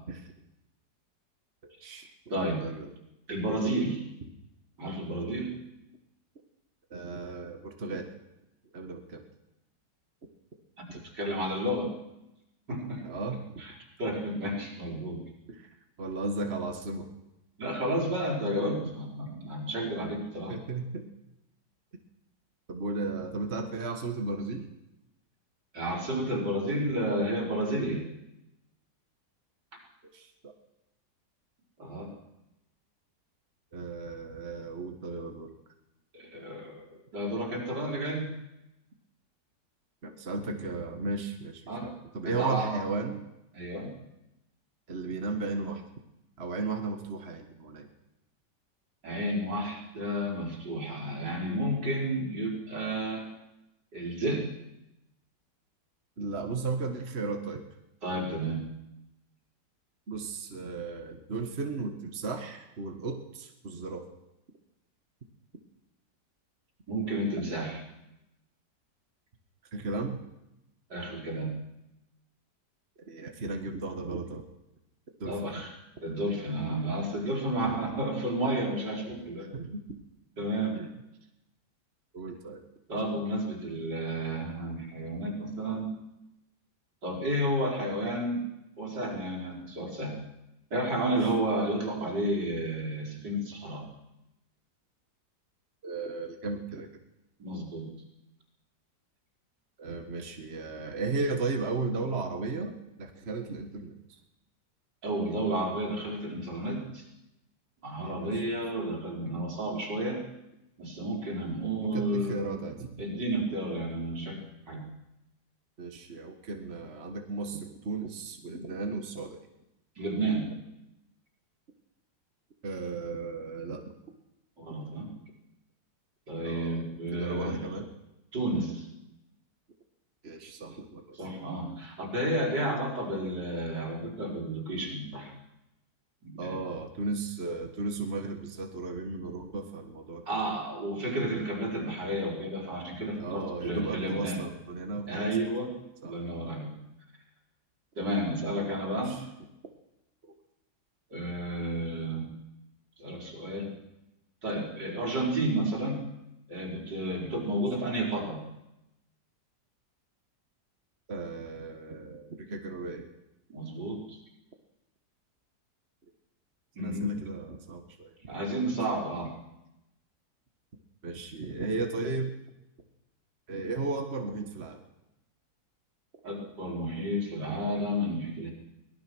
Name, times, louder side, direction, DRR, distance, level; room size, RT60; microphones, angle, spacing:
voice 1, 1.6-2.9 6.9-8.1 8.7-9.2 10.9-11.0 13.0-13.6 15.5-15.7 16.0-17.1 20.5-21.1 22.7-24.7 30.1-30.5 33.7-35.5 40.0-43.2 44.9-45.8 46.4-47.9 51.4-51.6 56.2-57.6 60.1-64.1 69.7-70.2 73.1-74.4 75.2-75.6 77.6-78.1 79.4-79.8 80.7-80.9 82.1-82.6 91.2-91.3 95.8-96.9 99.8-104.2 108.0-108.3 111.8-113.0 115.8-119.4 122.6-123.8 126.4-126.8 127.1-127.9 130.2-131.1 136.4-140.4 143.2-145.3 146.0-146.2 148.9-149.2 150.2-150.3 161.1-163.0 166.8-168.4 171.0-172.3 173.5-174.8, right 3 dB, 40° right, 4 dB, 1.9 m, -35 dB
voice 2, 3.3-4.0 4.8-5.5 11.0-11.9 12.7-13.0 13.6-13.7 14.0-15.2 17.6-20.6 25.7-28.0 31.8-32.1 36.1-36.8 37.1-38.3 41.7-41.9 42.2-42.8 43.5-43.9 49.0-53.2 53.9-54.5 58.0-58.6 66.9-67.8 70.9-71.5 75.3-75.7 76.0-79.5 80.4-80.8 82.9-85.9 87.0-88.4 88.8-90.2 90.7-93.8 97.4-97.9 105.0-107.0 107.8-110.2 110.8-112.7 113.0-114.4 114.7-114.8 120.0-120.5 124.6-125.1 126.3-127.6 128.3-128.9 131.1-135.3 136.2-136.6 140.3-144.4 145.1-145.7 146.1-146.7 148.0-149.2 151.1-152.3 153.0-153.7 154.4-156.0 156.5-158.4 163.5-164.2 166.8-167.1 168.2-169.3 176.2-178.5, right 1 dB, 85° right, -1 dB, 5.5 m, -31 dB
23.5 x 18.5 x 6.3 m, 0.89 s
omnidirectional pair, 1.8 m